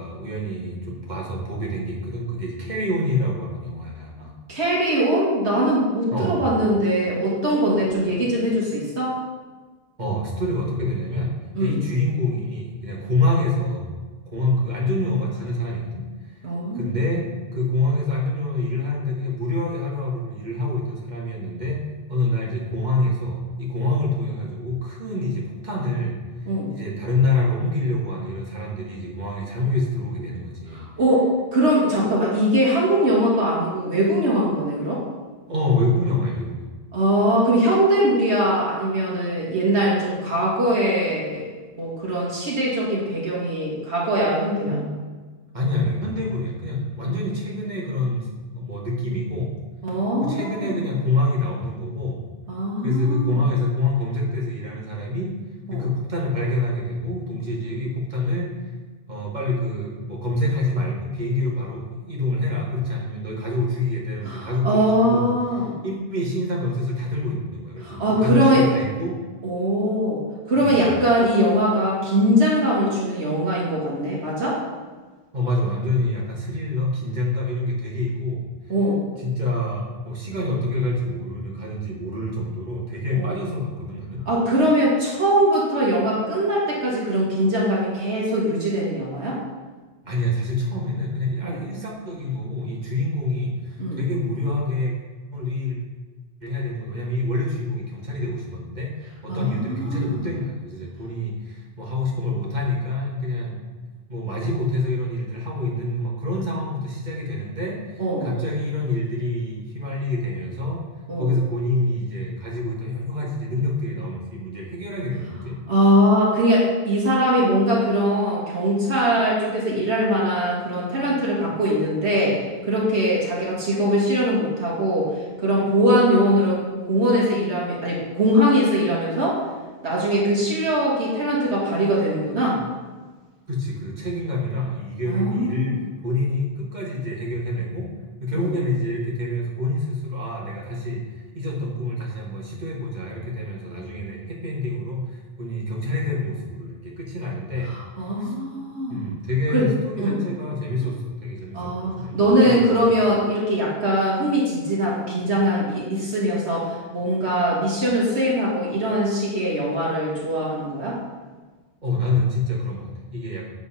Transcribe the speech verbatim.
우연히 좀 봐서 보게 된 게 있거든. 그게 캐리온이라고 하는 영화야. 캐리온? 나는 못 어, 들어봤는데 어떤 건데 좀 얘기 좀 해줄 수 있어? 어, 스토리가 어떻게 되냐면 이 응. 주인공이 그냥 공항에서 공항 그 안전요원만 하는 사람이거든. 어. 근데 그 공항에서 안전요원으로 일을 하는데 그냥 무료하게 하루하루를 일을 하고 있던 사람이었는데 어느 날 이제 공항에서 이 공항을 통해 가지고 큰 이제 폭탄을 어. 이제 다른 나라로 옮기려고 하는 이런 사람들이 이제 공항에 잠입해서 들어오게 되는 거지. 어, 그럼 잠깐만. 이게 한국 영화가 아니고 외국 영화인 거네, 그럼? 어, 외국 영화야, 외국 영화. 아, 그럼 현대물이야? 아니면은 옛날 좀 과거의 뭐 그런 시대적인 배경이 과거야, 현대야? 아니, 아니, 현대물이야. 그냥 완전히 최근의 그런 뭐 느낌이고, 그 최근에 어, 그냥 공항이 나오는 거고, 그래서 그 아, 공항에서 공항 검색대에서 일하는 사람이 그 어, 폭탄을 발견하게 되고, 동시에 이제 이 폭탄을 어, 빨리 그 뭐 검색하지 말고 비행기로 바로 이동을 해라. 그렇지 않으면 너희 가족을 죽이겠다면서 가족들이 전부 아, 인미 신상 명세서를 다 들고 있는 거야. 그래서 아, 폭탄 위치도 다 그러면, 있고, 오, 그러면 약간 이 영화가 긴장감을 주는 영화인 것 같네, 맞아? 어, 맞아. 완전히 약간 스릴러, 긴장감 이런 게 되게 있고, 어, 진짜 뭐 시간이 어떻게 갈지 모르는 가는지 모를 정도로 되게 어. 빠져서 봤거든 나는. 아, 그러면 처음부터 영화 끝날 때까지 그런 긴장감이 계속 유지되는 영화야? 아니야, 사실 처음에는 그냥 아주 일상적인 거고 이 주인공이 되게 음. 무료하게 이 일을 해야 되는 거야. 왜냐면 이 원래 주인공이 경찰이 되고 싶었는데 어떤 이유 때문에 경찰이 못 된 아, 거야. 그래서 이제 본인이 뭐 하고 싶은 걸 못 하니까 그냥 뭐 마지못해서 이런 일들을 하고 있는 뭐 그런 상황부터 시작이 되는데 어, 갑자기 이런 일들이 휘말리게 되면서 거기서 어. 본인이 이제 가지고 있던 여러 가지 이제 능력들이 나오면서 이 문제를 해결하게 되는 거지. 아, 그냥 이 사람이 뭔가 그런 경찰 쪽에서 일할 만한 그런 탤런트를 갖고 있는데, 그렇게 자기가 직업을 실현을 못하고, 그런 보안 요원으로 공원에서 일하면, 아니, 공항에서 일하면서, 나중에 그 실력이, 탤런트가 발휘가 되는구나. 그렇지. 그 책임감이랑 이걸 이 일을 아, 본인이 끝까지 이제 해결해내고 어, 결국에는 이제 이렇게 되면서 본인 스스로 아 내가 다시 잊었던 꿈을 다시 한번 시도해보자 이렇게 되면서 나중에는 해피엔딩으로 본인이 경찰이 되는 모습으로 이렇게 끝이 나는데 음 아, 되게 그래, 스토리 응. 자체가 재밌었어. 되게 재밌었고 아, 너는 그러면 이렇게 약간 흥미진진하고 긴장감이 있으면서 뭔가 미션을 수행하고 이런 식의 영화를 좋아하는 거야? 어 나는 진짜 그런 것 같아. 이게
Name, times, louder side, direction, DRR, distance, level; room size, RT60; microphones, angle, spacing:
voice 1, 0.0-4.3 6.1-6.5 10.0-11.3 11.6-13.8 14.3-16.0 16.7-21.8 22.1-30.9 35.5-36.7 44.6-44.9 45.5-48.3 48.5-49.5 50.2-52.3 52.8-55.3 55.7-58.5 59.1-65.2 65.8-69.2 70.5-71.0 75.3-78.5 79.2-84.3 90.0-94.9 95.3-95.8 96.4-103.6 104.1-110.8 111.1-115.6 133.5-137.9 138.2-141.0 141.3-147.7 148.2-148.3 148.9-152.7 161.8-163.4, left 2 dB, 40° right, -3 dB, 1.6 m, -26 dB
voice 2, 4.5-9.1 11.6-11.8 16.4-16.9 26.5-26.7 30.7-35.0 36.9-41.5 41.7-44.8 49.8-50.7 52.5-53.4 55.7-55.8 64.2-65.8 67.8-68.7 69.4-70.2 70.5-74.6 78.7-79.0 83.2-83.3 84.3-89.4 91.4-91.6 93.8-94.0 99.3-100.3 108.0-108.3 111.1-111.3 115.7-129.4 129.8-132.6 135.1-135.8 138.3-138.5 147.7-149.1 149.5-149.7 150.0-150.2 151.5-161.0, equal, 75° right, -5 dB, 1.9 m, -21 dB
8.5 x 4.0 x 5.4 m, 1.3 s
omnidirectional pair, 1.1 m